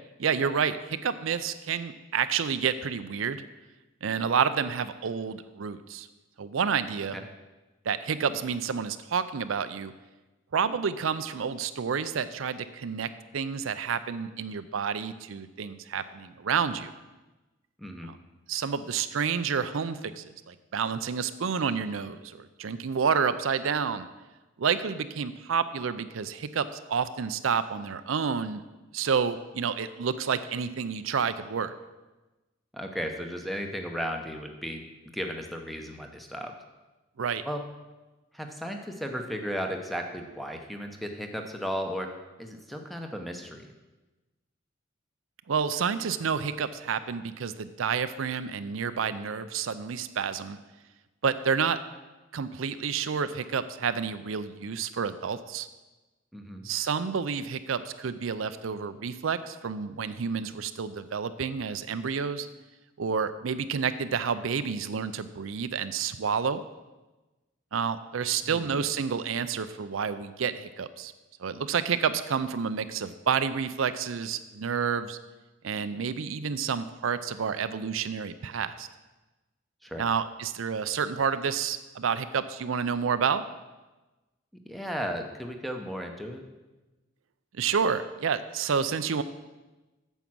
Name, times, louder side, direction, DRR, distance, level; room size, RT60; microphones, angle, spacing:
voice 1, 0.2-3.4 4.0-6.1 6.4-7.2 7.8-9.9 10.5-13.1 13.3-16.9 18.0-18.2 18.5-24.0 24.6-28.6 28.9-31.7 37.2-37.4 45.5-50.6 51.2-51.8 52.3-55.7 56.6-62.5 63.0-66.6 67.7-71.1 71.4-75.2 75.6-78.9 80.0-83.4 87.5-89.2, right 6 dB, 80° right, 12 dB, 0.5 m, -29 dB
voice 2, 17.8-18.1 32.7-34.8 35.1-36.5 37.4-37.6 38.3-42.1 42.4-43.7 56.3-56.7 68.4-68.8 79.8-80.1 84.6-86.4, equal, ahead, 4 dB, 0.8 m, -35 dB
9.0 x 7.2 x 6.1 m, 1.1 s
head